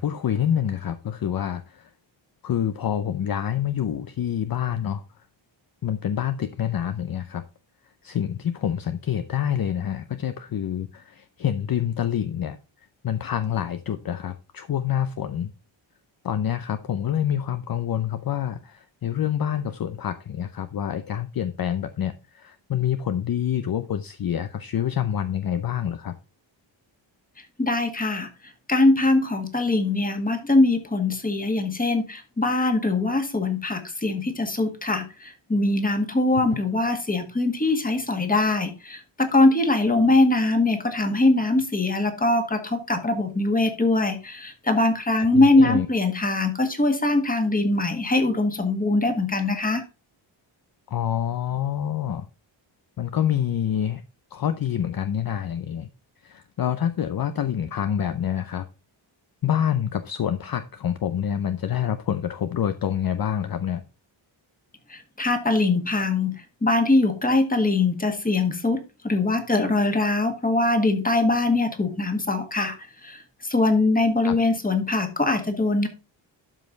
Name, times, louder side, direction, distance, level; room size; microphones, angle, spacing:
voice 1, 0.0-1.9 2.4-5.0 5.8-7.4 8.0-12.6 13.0-15.5 16.2-26.2 36.3-36.6 45.3-45.9 50.9-52.3 53.0-54.0 54.3-55.9 56.2-58.6 59.4-63.8 74.2-74.4, left 9 dB, 50° left, 0.7 m, -27 dB
voice 2, 27.6-28.3 28.7-49.8 64.9-66.3 66.6-72.7 73.0-75.9, left 2 dB, 20° left, 1.8 m, -22 dB
12.5 x 5.4 x 3.9 m
wide cardioid pair, 150°, 47 cm